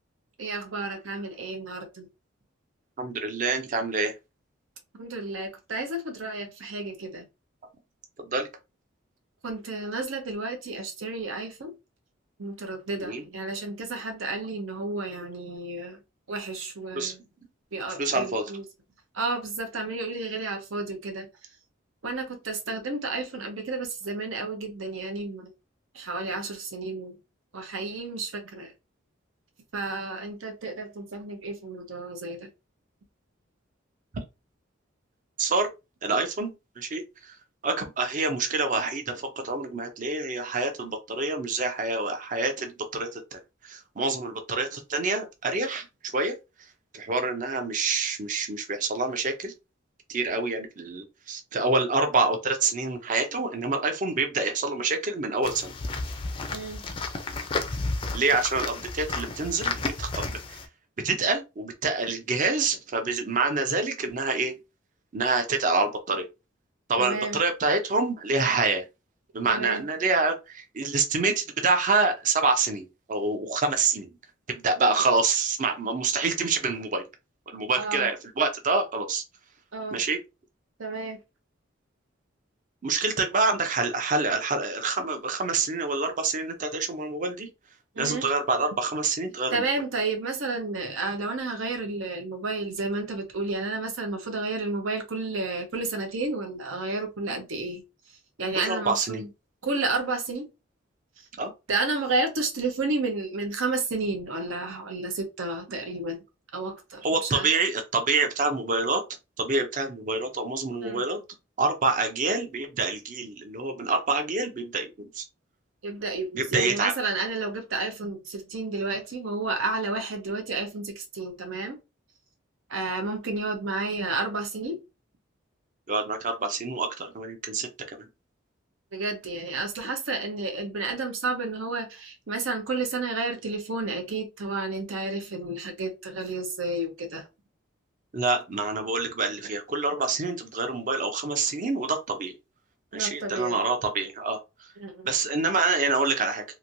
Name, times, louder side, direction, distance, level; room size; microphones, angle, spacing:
voice 1, 0.4-2.1 4.9-7.2 9.4-11.7 12.4-16.0 16.3-17.2 17.7-18.6 19.1-21.3 22.0-25.5 25.9-27.2 27.5-28.7 29.7-32.5 56.5-56.8 67.0-67.4 69.5-69.8 77.7-78.1 79.7-80.0 80.8-81.2 87.9-88.3 89.5-97.8 98.4-99.3 99.6-100.5 101.7-106.2 106.5-107.5 110.8-111.1 115.8-121.8 122.7-124.8 128.9-137.2 142.9-143.6 144.8-145.1, right 3 dB, 85° right, 0.8 m, -31 dB
voice 2, 3.0-4.1 8.2-8.5 13.0-13.2 16.9-17.1 18.0-18.4 35.4-35.7 36.0-37.4 37.6-45.9 46.1-46.3 46.9-49.5 50.1-55.7 58.1-60.6 61.0-64.5 65.1-66.2 66.9-68.8 69.3-74.1 74.5-77.0 77.5-79.2 79.9-80.2 82.8-87.5 88.0-89.6 98.6-99.2 101.4-101.5 107.0-109.0 109.4-111.2 111.6-115.2 116.3-116.9 125.9-128.0 138.1-142.3 142.9-144.7 145.1-146.4, right 3 dB, 40° right, 0.5 m, -27 dB
sound 1, 55.4-60.7, left 3 dB, 25° left, 0.4 m, -32 dB
3.0 x 2.6 x 2.5 m
head